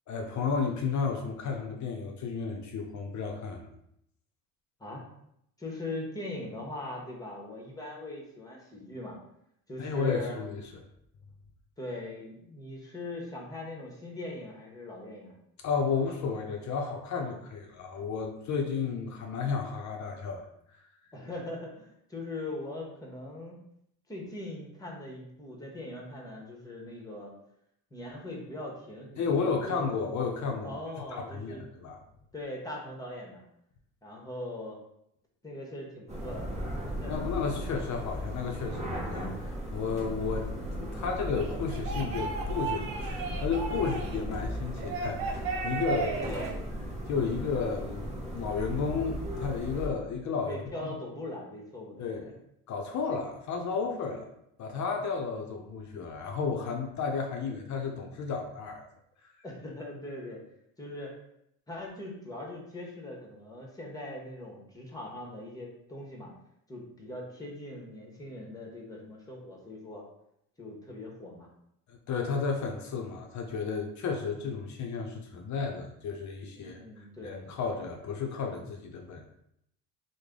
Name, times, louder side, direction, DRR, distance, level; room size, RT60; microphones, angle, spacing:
voice 1, 0.1-3.7 9.8-10.6 15.6-20.4 29.2-32.0 36.9-46.4 47.1-50.9 52.0-52.3 52.7-54.3 54.6-58.8 59.2-59.3 71.9-79.3, left 5 dB, 50° left, 2 dB, 0.6 m, -33 dB
voice 2, 5.6-9.2 9.7-10.3 11.8-15.4 21.1-23.6 24.1-27.3 27.9-29.8 30.6-31.7 32.3-33.4 34.0-34.8 35.4-36.6 36.8-37.3 45.9-46.7 50.5-52.3 54.1-54.2 59.4-60.4 60.8-61.1 61.7-66.3 66.7-70.0 70.6-71.5 76.5-77.4, left 1 dB, 10° left, -1 dB, 1.0 m, -40 dB
sound 1, 36.1-49.9, equal, 20° right, 0.8 m, -36 dB
sound 2, 41.3-44.2 44.8-46.5, right 4 dB, 75° right, 0.6 m, -35 dB
3.1 x 2.1 x 3.7 m, 0.76 s
supercardioid pair, 85°, 36 cm